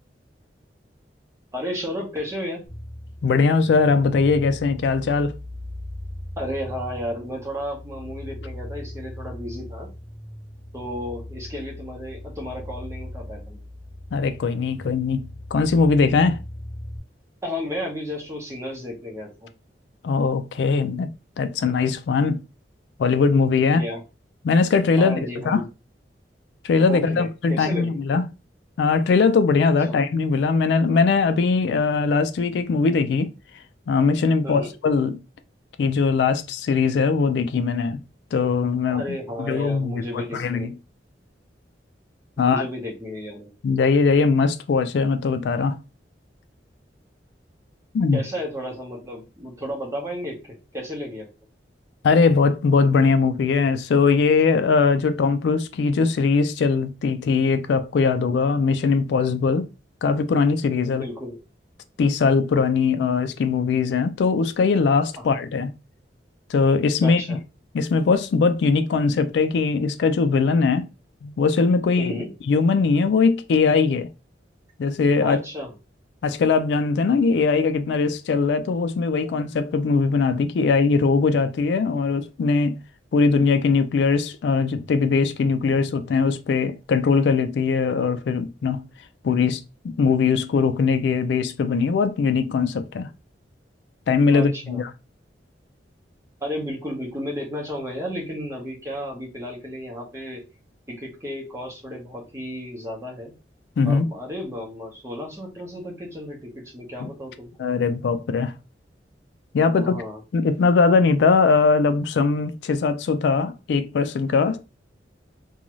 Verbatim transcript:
अरे सौरभ, कैसे हो यार? बढ़िया हूँ सर। आप बताइए कैसे हैं, क्या हाल चाल। अरे हाँ यार, मैं थोड़ा मूवी देखने गया था, इसके लिए थोड़ा बिजी था। तो इसके लिए तुम्हारे तुम्हारा कॉल नहीं उठा पाया था। अरे कोई नहीं कोई नहीं। कौन सी मूवी देखा है? हाँ, मैं अभी जस्ट वो सिंगर्स देखने गया था। Okay, that's a nice one. Hollywood movie है। या मैंने इसका ट्रेलर हाँ जी, देखा हाँ था। जी। ट्रेलर देखा था, ओके, मुझे कैसे टाइम नहीं लगी? मिला। ट्रेलर तो बढ़िया था, अच्छा। टाइम नहीं मिला। मैंने मैंने अभी लास्ट वीक एक मूवी देखी, मिशन हाँ। इम्पॉसिबल की जो लास्ट सीरीज है वो देखी मैंने। तो मैं अरे हाँ जो यार, मुझे मुझे भी बहुत बढ़िया देखनी है। लगी। मुझे हाँ, भी देखनी है यार। जाइए जाइए, मस्ट वॉच है, मैं तो बता रहा हूँ। कैसा है, थोड़ा सा मतलब थोड़ा बता पाएंगे कि कैसे लगी आपको? अरे बहुत बहुत बढ़िया मूवी है। सो ये अ, जो टॉम क्रूज की जो सीरीज चलती थी, एक आपको याद होगा, मिशन इम्पॉसिबल। काफ़ी पुरानी सीरीज है, बिल्कुल। तीस साल पुरानी अ, इसकी मूवीज हैं। तो उसका ये लास्ट हाँ। पार्ट है। तो इसमें अच्छा। इसमें बहुत बहुत यूनिक कॉन्सेप्ट है कि इसका जो विलन है वो असल में कोई हम्म। ह्यूमन नहीं है, वो एक एआई है। जैसे आज अच्छा। आजकल आप जानते हैं ना कि एआई का कितना रिस्क चल रहा है, तो वो उसमें वही कॉन्सेप्ट मूवी बनाती कि एआई रोग हो जाती है और उसने पूरी दुनिया के न्यूक्लियर्स, जितने भी देश के न्यूक्लियर्स होते हैं उस पर कंट्रोल कर लेती है, और फिर ना पूरी मूवी उसको रोकने के बेस पे बनी है। बहुत यूनिक कॉन्सेप्ट है। टाइम मिले तो अच्छा। देखिएगा। अरे बिल्कुल बिल्कुल, मैं देखना चाहूंगा यार, लेकिन अभी क्या, अभी फिलहाल के लिए यहाँ पे टिकट के कॉस्ट थोड़े बहुत ही ज्यादा है। हम्म। अब अरे सोलह सौ अठारह सौ तक के चल रहे टिकट्स में, क्या बताओ तुम। अरे बाप रे, यहाँ पे तो हाँ। इतना ज़्यादा नहीं था। अ, लमसम छः सात सौ था एक पर्सन का।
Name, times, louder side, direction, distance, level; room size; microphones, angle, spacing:
voice 1, 1.5-2.6 6.4-9.9 10.7-13.6 17.4-19.5 23.6-24.0 25.0-25.6 26.9-28.0 29.9-30.0 34.4-34.7 38.8-40.7 42.4-43.5 48.1-51.3 60.9-61.4 65.2-65.3 67.0-67.4 72.0-72.3 75.2-75.7 79.2-79.3 94.3-94.8 96.4-100.4 100.9-103.3 103.8-107.5 109.7-110.2, left 1 dB, 15° right, 0.8 m, -33 dB
sound 1, 2.7-17.0, left 1 dB, 35° left, 0.7 m, -39 dB
voice 2, 3.2-5.3 14.1-16.4 20.0-22.4 23.0-23.8 24.4-25.2 25.5-25.6 26.6-28.2 28.8-33.3 33.9-35.2 35.8-38.0 38.3-40.7 42.4-42.7 43.6-45.8 47.9-48.2 52.0-59.7 60.0-61.0 62.0-65.7 66.5-67.4 67.7-70.9 71.2-72.1 72.5-74.1 74.8-75.4 76.2-82.8 83.1-88.8 89.2-93.1 94.1-94.9 103.8-104.1 107.0-107.1 107.6-108.5 109.5-110.0 110.3-114.6, left 4 dB, 70° left, 0.3 m, -20 dB
2.6 x 2.3 x 3.0 m
head